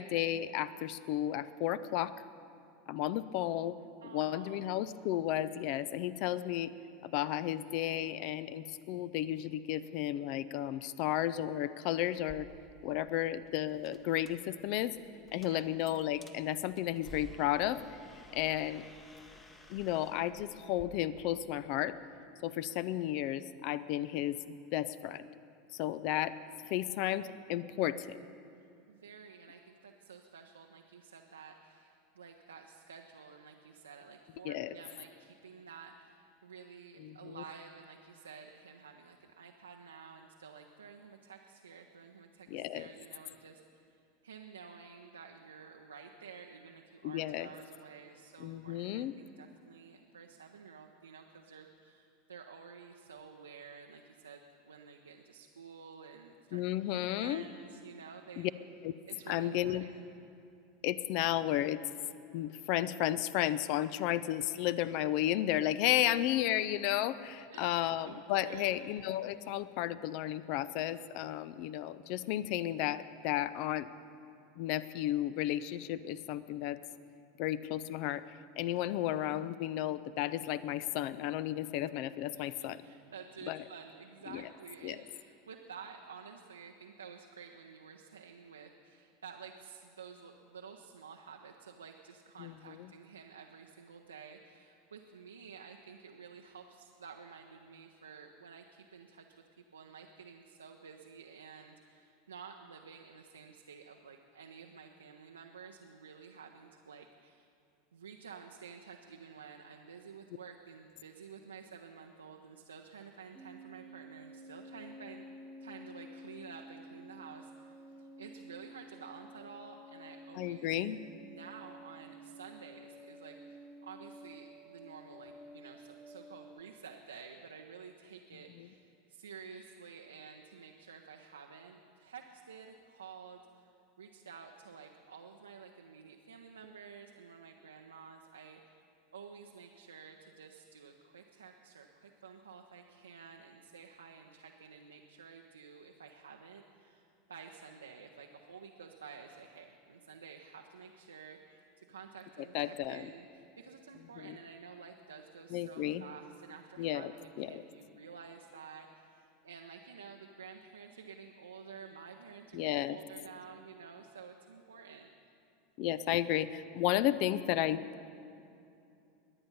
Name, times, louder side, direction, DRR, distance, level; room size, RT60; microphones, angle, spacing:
voice 1, 0.0-2.2 2.9-3.8 4.1-6.7 7.0-12.5 12.8-15.0 15.3-17.8 18.3-18.8 19.7-21.9 22.4-25.3 25.7-26.3 26.7-28.2 34.4-34.7 37.0-37.4 42.5-42.9 47.0-47.5 48.4-49.1 56.5-57.4 58.4-58.5 58.8-58.9 59.3-59.8 60.8-61.8 62.3-73.9 74.6-76.8 77.4-78.2 78.6-82.8 83.5-83.6 84.3-84.5 84.8-85.0 92.4-92.9 120.4-121.0 152.5-153.1 154.2-154.4 155.5-156.0 156.8-157.1 157.4-157.6 162.5-163.0 165.8-168.1, left 13 dB, 50° left, 16 dB, 0.5 m, -33 dB
voice 2, 4.0-4.8 15.3-15.7 28.5-56.7 57.2-58.5 59.1-60.0 65.8-66.0 67.5-68.7 82.4-99.3 99.5-107.5 107.9-115.2 115.6-120.7 121.2-133.7 134.0-138.8 139.1-165.1, right 6 dB, 75° right, 2 dB, 0.7 m, -51 dB
sound 1, 12.2-20.9, left 1 dB, 20° left, 1.1 m, -55 dB
sound 2, 113.3-126.6, equal, 5° right, 0.9 m, -52 dB
22.0 x 8.9 x 5.4 m, 2.7 s
figure-of-eight pair, 80°, 0 cm